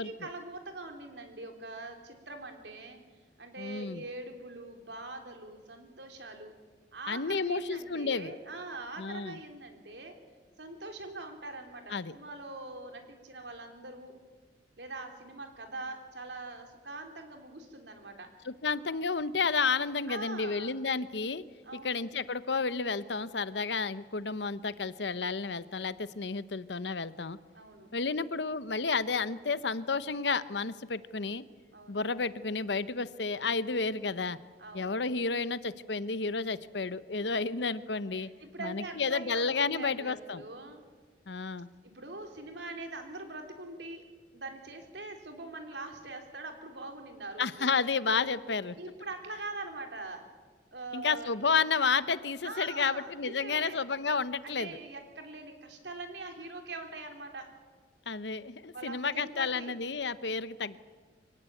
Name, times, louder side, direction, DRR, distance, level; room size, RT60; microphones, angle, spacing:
voice 1, 0.0-3.0 3.4-6.5 6.9-10.2 10.6-14.1 14.8-18.3 20.1-20.7 21.6-22.0 27.5-27.9 31.7-32.0 34.6-35.0 38.1-40.8 41.8-44.0 44.3-47.7 48.8-50.3 50.7-51.3 52.4-53.8 54.4-57.5 58.7-59.7, right 2 dB, 75° right, 5 dB, 3.6 m, -43 dB
voice 2, 3.6-4.0 7.1-8.3 9.0-9.4 11.9-12.1 18.4-21.4 21.8-27.4 27.9-31.4 31.9-34.4 34.7-38.3 38.6-40.4 41.3-41.7 47.4-48.8 50.9-54.8 58.1-60.8, left 4 dB, 70° left, 15 dB, 0.9 m, -31 dB
25.5 x 17.5 x 9.1 m, 1.5 s
head